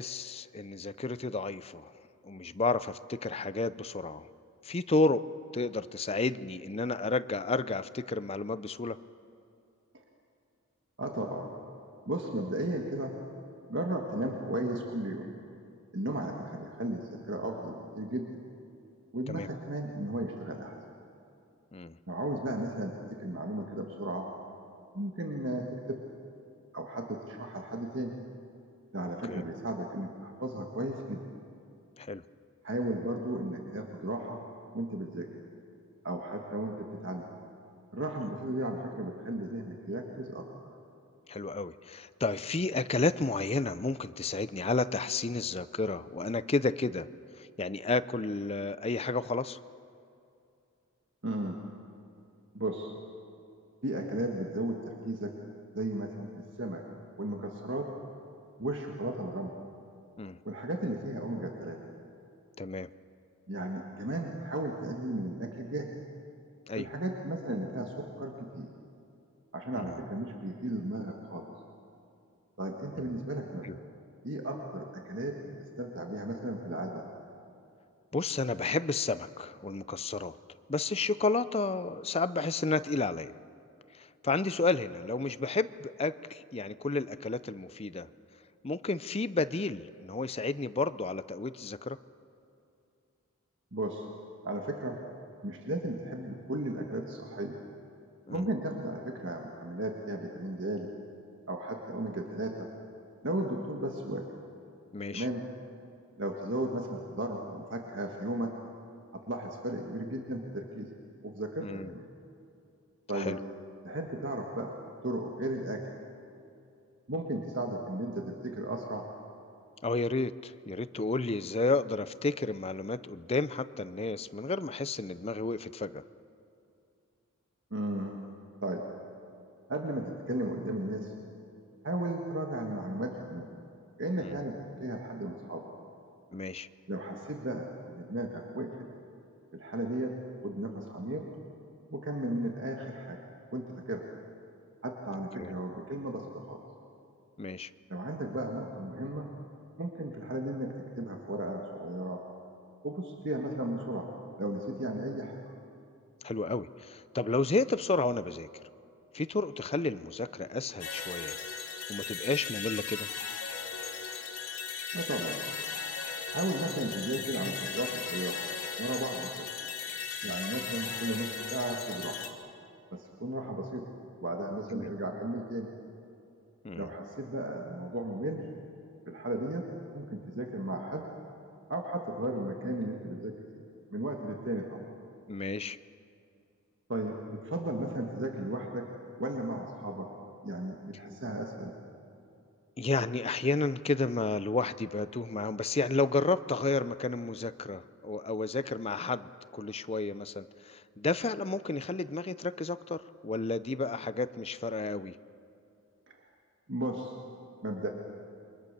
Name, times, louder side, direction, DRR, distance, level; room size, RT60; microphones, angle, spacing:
voice 1, 0.0-1.9 2.2-4.3 4.6-5.2 5.5-9.0 19.3-19.5 21.7-22.0 29.3-29.5 32.0-32.2 41.3-47.1 47.4-49.6 60.2-60.4 62.6-62.9 66.7-66.9 69.7-70.0 73.0-73.2 73.6-73.8 78.1-80.4 80.7-83.3 83.9-88.1 88.6-92.0 98.3-98.4 104.9-105.3 111.6-111.9 113.1-113.4 119.8-126.0 134.2-134.4 136.3-136.7 145.4-145.5 147.4-147.7 156.2-158.6 159.1-161.4 161.9-163.1 170.2-170.3 174.7-174.9 176.6-176.9 185.3-185.8 192.8-205.2, left 3 dB, 25° left, 15 dB, 0.5 m, -31 dB
voice 2, 11.0-11.5 12.1-13.2 13.7-15.3 15.9-18.3 19.1-20.7 22.1-24.3 24.9-26.0 26.7-28.1 28.9-31.2 32.6-34.4 34.7-35.3 36.0-37.2 37.9-40.4 51.2-51.6 52.5-52.9 53.8-55.3 55.7-56.8 57.2-57.9 58.6-59.5 60.4-61.8 63.5-65.9 66.8-68.7 69.5-71.5 72.6-73.7 74.2-77.1 93.7-94.1 94.4-95.0 95.4-97.6 98.3-100.9 101.5-102.7 103.2-104.2 105.1-105.4 106.2-108.5 109.1-110.9 111.2-112.1 113.1-113.4 113.8-114.8 115.0-115.8 117.1-119.0 127.7-128.2 128.6-128.8 129.7-131.1 131.8-133.5 134.0-135.6 136.9-138.9 139.5-140.1 140.4-141.2 141.9-143.2 143.5-144.0 144.8-146.6 147.9-149.3 149.8-152.2 152.8-154.1 154.4-155.4 164.9-165.4 166.3-168.4 168.8-169.5 170.2-172.2 172.9-173.8 174.2-175.7 176.8-178.4 179.1-179.6 179.9-181.1 181.7-183.6 183.9-184.8 186.9-188.8 189.2-190.1 190.4-191.7 206.1-206.2 206.7-207.1 207.6-207.9, right 1 dB, 55° right, 2 dB, 1.7 m, -35 dB
sound 1, 160.8-172.3, left 6 dB, 75° left, 2.8 m, -37 dB
28.5 x 24.5 x 6.7 m, 2.6 s
head